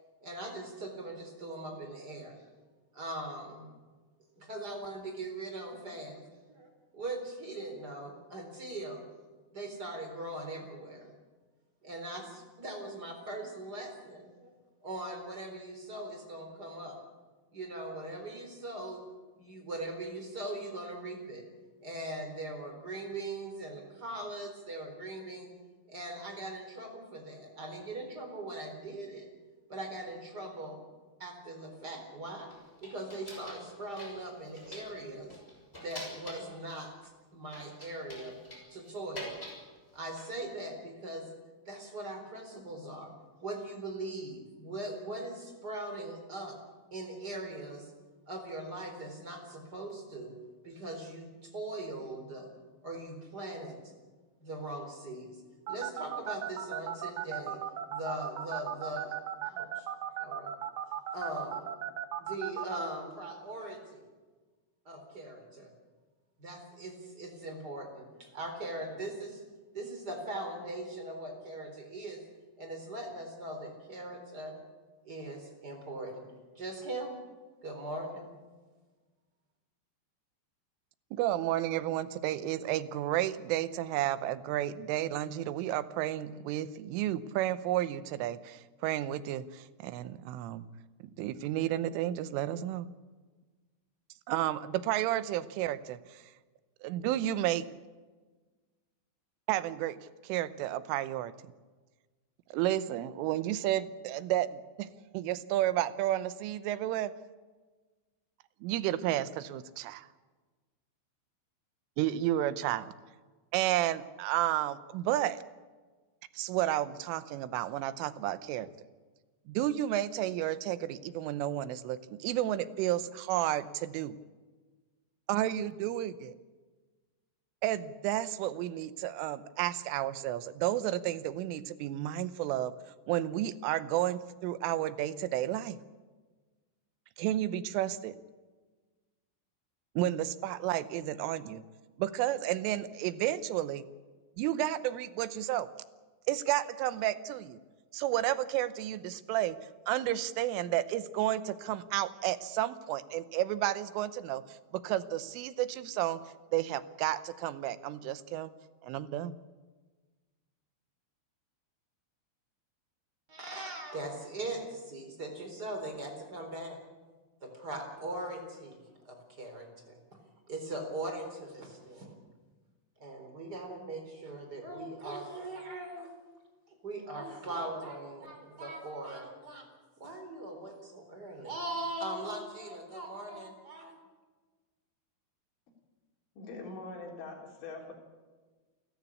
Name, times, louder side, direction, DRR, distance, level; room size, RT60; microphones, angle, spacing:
voice 1, 0.2-2.3 2.9-3.7 4.4-9.0 9.5-11.1 11.8-14.5 14.8-17.0 17.5-19.0 19.4-21.4 21.8-25.5 25.9-29.3 29.7-30.8 31.2-32.5 32.8-35.3 35.8-38.4 38.7-39.4 39.9-41.3 41.7-43.1 43.4-46.6 46.9-47.9 48.3-50.3 50.6-52.5 52.8-53.8 54.4-55.4 55.7-57.6 57.9-59.1 59.4-59.9 60.2-60.5 61.1-61.6 62.2-64.0 64.9-65.7 66.4-69.4 69.7-72.2 72.6-74.5 75.0-76.2 76.6-77.1 77.6-78.3 163.3-166.8 167.4-170.0 170.5-172.2 173.0-176.1 176.7-179.7 180.0-184.0, right 1 dB, 20° right, 4 dB, 4.0 m, -40 dB
sound 1, 32.5-33.7 34.0-35.0 35.3-36.8 37.5-39.6 39.9-40.4, equal, 10° left, 6.2 m, -46 dB
sound 2, 55.7-62.8, right 11 dB, 70° right, 2.4 m, -36 dB
voice 2, 81.1-90.7 91.2-92.9 94.3-96.2 96.8-97.7 99.5-101.3 102.5-107.1 108.6-110.1 112.0-112.9 113.5-115.4 116.4-118.7 119.5-124.2 125.3-126.4 127.6-132.7 133.1-135.8 137.2-138.2 140.0-141.6 142.0-143.9 144.4-145.7 146.3-147.6 147.9-149.6 149.9-156.2 156.5-158.5 158.8-159.4, right 13 dB, 90° right, 14 dB, 3.4 m, -32 dB
voice 3, 186.4-187.9, left 3 dB, 75° left, 0 dB, 6.2 m, -43 dB
29.0 x 14.0 x 8.5 m, 1.3 s
omnidirectional pair, 5.6 m